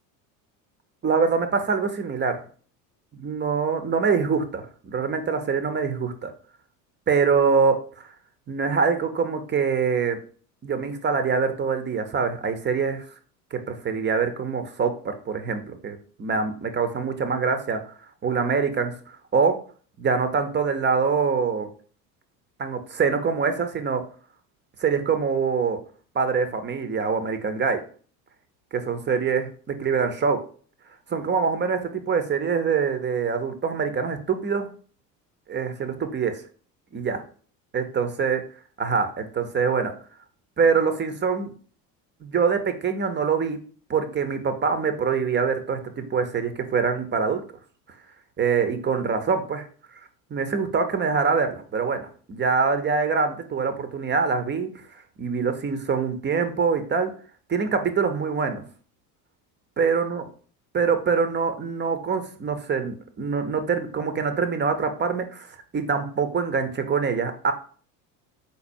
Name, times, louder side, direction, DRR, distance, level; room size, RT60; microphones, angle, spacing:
voice 1, 1.0-2.4 3.1-6.3 7.1-7.8 8.0-8.1 8.5-10.2 10.6-13.0 13.5-17.8 18.2-19.6 20.0-21.7 22.6-24.0 24.8-25.8 26.1-27.8 28.7-30.4 31.1-34.7 35.5-36.4 36.9-37.2 37.7-38.4 38.8-39.9 40.6-41.5 42.2-43.6 43.9-47.4 48.4-49.7 50.3-54.7 55.2-57.1 57.5-58.6 59.8-60.2 60.7-67.5, right 5 dB, 20° right, 8 dB, 0.7 m, -24 dB
4.2 x 4.0 x 2.6 m, 0.42 s
hypercardioid pair, 70°, 50 cm